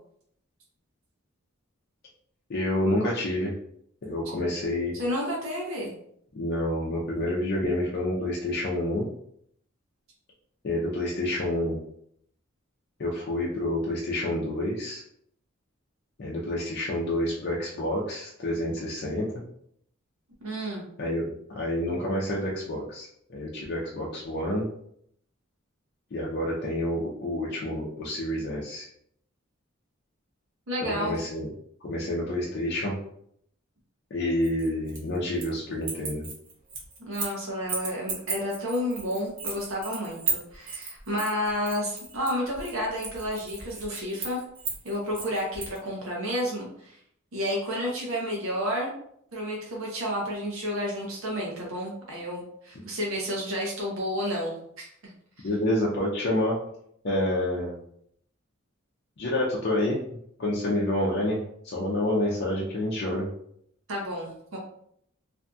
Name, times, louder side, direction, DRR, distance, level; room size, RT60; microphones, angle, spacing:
voice 1, 2.5-3.5 4.0-4.9 6.3-9.1 10.6-11.8 13.0-15.0 16.2-19.4 21.0-24.7 26.1-28.9 30.8-31.5 31.8-32.9 34.1-36.3 55.4-56.6 57.0-57.8 59.2-63.3, left 1 dB, 55° left, -5 dB, 0.5 m, -28 dB
voice 2, 5.0-5.9 20.4-20.8 30.7-31.2 37.0-44.4 44.8-47.0 47.3-48.9 49.3-54.9 63.9-64.6, equal, 85° right, -3 dB, 0.8 m, -31 dB
sound 1, 34.4-35.6 35.8-37.4 37.7-45.8, right 4 dB, 45° right, 0.7 m, -35 dB
2.6 x 2.6 x 2.3 m, 0.69 s
head